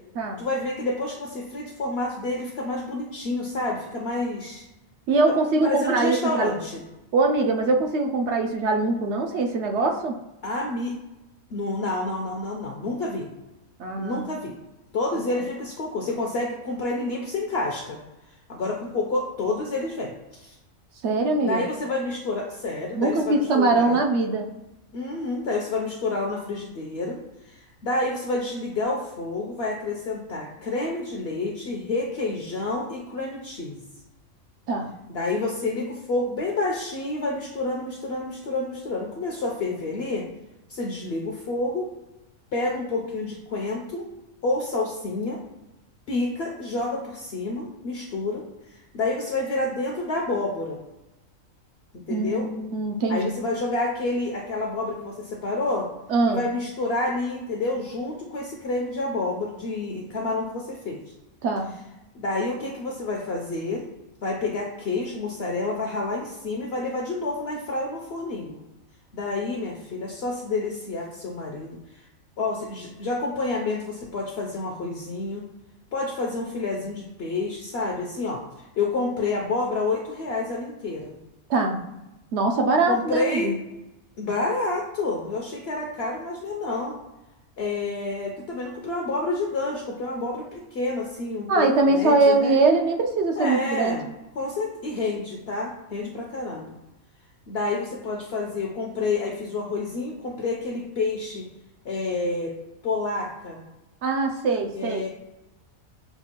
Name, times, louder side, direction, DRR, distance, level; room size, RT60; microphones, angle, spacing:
voice 1, 0.4-4.6 5.6-6.8 10.4-11.0 11.5-13.3 14.0-14.5 14.9-18.0 18.5-20.6 21.4-24.0 24.9-33.8 35.1-40.3 40.7-41.9 42.5-44.1 44.4-45.4 46.1-50.8 51.9-52.5 53.1-55.9 56.3-61.1 62.1-63.8 64.2-68.6 69.1-72.0 72.4-75.4 75.9-81.1 82.9-83.5 84.2-87.0 87.6-92.6 93.4-94.1 94.3-96.8 97.5-101.5 101.8-102.5 102.8-103.6 104.7-105.1, left 2 dB, 60° left, 0 dB, 0.8 m, -29 dB
voice 2, 5.1-6.6 7.1-10.1 13.8-14.2 21.0-21.6 22.9-24.5 34.7-34.9 52.1-53.3 56.1-56.4 61.4-61.7 81.5-81.8 82.3-83.6 91.5-93.9 104.0-105.0, right 3 dB, 65° right, 3 dB, 0.7 m, -22 dB
6.8 x 2.4 x 2.9 m, 0.97 s
omnidirectional pair, 1.4 m